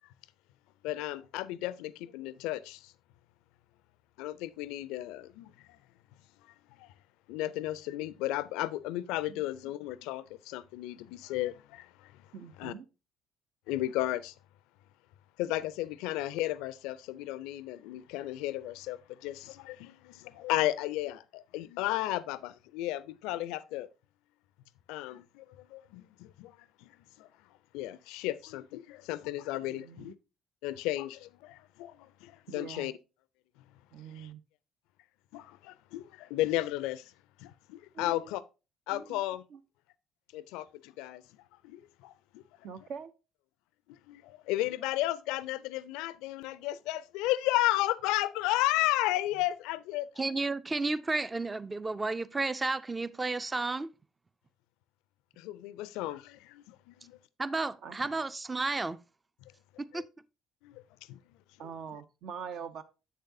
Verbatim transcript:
But um, I'll be definitely keeping in touch. I don't think we need uh, nothing else to meet, but I, I, we probably do a Zoom or talk if something needs to be said uh, in regards. Because like I said, we kind of ahead of ourselves, so we don't need nothing. We kind of ahead of ourselves, but just, I, I yeah, ah, Baba, yeah, we probably have to, um, yeah, shift something. Something is already done changed, done Yeah. changed. Mm. But nevertheless, I'll call, I'll call and talk with you guys. Okay. If anybody else got nothing, if not, then I guess that's it, y'all. Bye bye. Yes, I did. Can you can you pray? Uh, well, while you pray us out, can you play a song? Who leave a song? How about how about Smile? Oh, smile. Baba.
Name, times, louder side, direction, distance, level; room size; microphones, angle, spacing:
voice 1, 0.8-2.9 4.2-5.8 6.8-6.9 7.3-12.1 12.6-12.7 13.7-14.3 15.4-23.9 24.9-27.3 27.7-30.1 30.6-32.9 34.1-34.3 35.3-37.1 37.4-38.4 38.9-39.4 40.3-41.2 41.6-42.4 43.9-50.1 55.4-57.2 59.9-60.0 60.6-60.8 61.1-61.2, left 16 dB, 70° left, 0.4 m, -34 dB
voice 2, 12.3-12.9 29.7-30.1 32.5-32.9 33.9-34.4 37.9-38.3 38.9-39.2 39.5-39.6 42.6-43.1 57.8-58.0 61.6-62.8, right 7 dB, 60° right, 0.7 m, -43 dB
voice 3, 50.2-53.9 57.4-59.0 59.8-60.0, right 3 dB, 20° right, 0.5 m, -32 dB
7.5 x 6.8 x 2.6 m
figure-of-eight pair, 50°, 0 cm